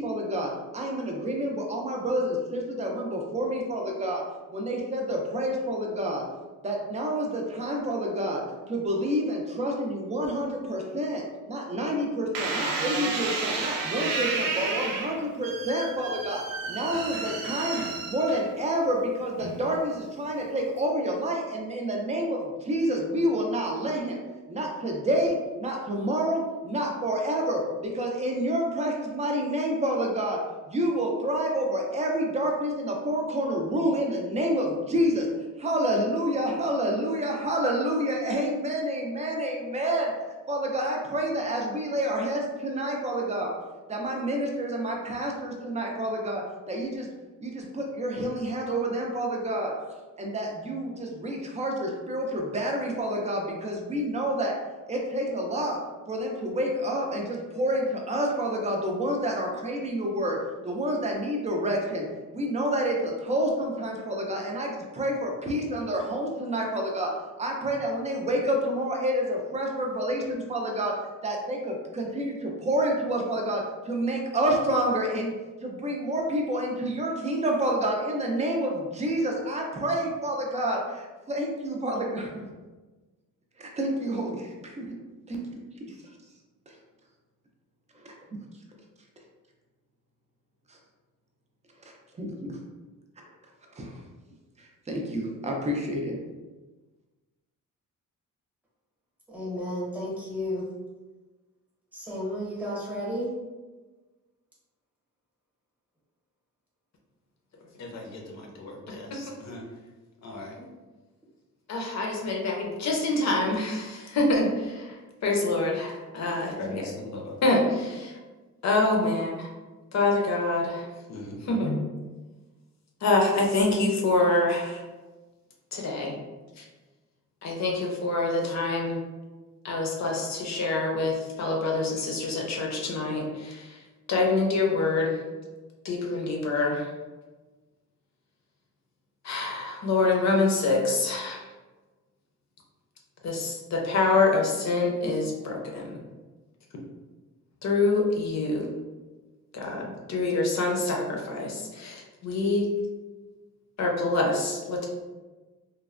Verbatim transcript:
Father God. I am in agreement with all my brothers and sisters that went before me, Father God, when they said their prayers, Father God, that now is the time, Father God, to believe and trust in you one hundred percent, not ninety percent, not eighty percent, not one percent, but one hundred percent, Father God. Now is the time more than ever, because the darkness is trying to take over your life, and in the name of Jesus, we will not let him. Not today, not tomorrow, not forever, because in your precious mighty name, Father God, you will thrive over every darkness in the four-corner room in the name of Jesus. Hallelujah, hallelujah, hallelujah, amen, amen, amen. Father God, I pray that as we lay our heads tonight, Father God, that my ministers and my pastors tonight, Father God, that you just you just put your healing hands over them, Father God, and that you just recharge their spiritual battery, Father God, because we know that it takes a lot for them to wake up and just pour into us, Father God, the ones that are craving your word, the ones that need direction. We know that it's a toll sometimes, Father God, and I just pray for peace in their homes tonight, Father God. I pray that when they wake up tomorrow, it is a fresh revelation, Father God, that they could continue to pour into us, Father God, to make us stronger and to bring more people into your kingdom, Father God. In the name of Jesus, I pray, Father God. Thank you, Father God. Thank you, Holy Spirit. Thank you, Jesus. Thank you, thank you, thank you. Thank you. Thank you. I appreciate it. Amen. Thank you. Samuel, you guys ready? If I can get the mic to work, yes. All right. Uh, I just made it back just in time. Praise the Lord. Uh, Praise the Lord. Oh, man. Father God, mm-hmm. uh, I thank you for today. I thank you for the time I was blessed to share with fellow brothers and sisters at church tonight, diving into your word deeper and deeper. Lord, in Romans six, this the power of sin is broken through you, God, through your son's sacrifice. We are blessed with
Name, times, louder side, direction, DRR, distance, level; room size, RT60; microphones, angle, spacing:
voice 1, 0.0-4.2 4.5-6.2 6.6-16.4 16.7-24.2 24.5-30.4 30.7-35.3 35.6-40.1 40.5-43.5 43.9-47.1 47.4-49.7 50.2-54.5 54.9-55.8 56.1-60.4 60.6-62.1 62.3-67.1 67.4-70.9 71.2-75.4 75.6-82.4 83.6-84.9 85.3-85.4 85.9-86.0 86.7-86.8 87.9-88.1 90.7-90.8 92.2-92.5 93.2-93.3 93.8-94.0 94.6-96.2, right 1 dB, 20° right, 0 dB, 0.4 m, -28 dB
sound 1, 12.3-18.7 19.4-19.9, right 4 dB, 85° right, 0.5 m, -31 dB
voice 2, 99.3-100.6 101.9-103.3 110.6-110.7, left 1 dB, 5° right, -6 dB, 0.8 m, -32 dB
voice 3, 107.8-109.6 110.2-110.5 111.7-118.2 118.6-119.5 119.9-121.8 123.0-124.8 125.7-126.1 126.6-126.7 127.4-129.0 129.6-133.8 134.1-135.2 135.8-136.9 139.2-141.5 143.2-146.0 147.6-148.7 149.5-152.7 153.8-154.9, left 2 dB, 55° left, 1 dB, 0.6 m, -26 dB
3.1 x 2.1 x 2.4 m, 1.2 s
wide cardioid pair, 150°, 33 cm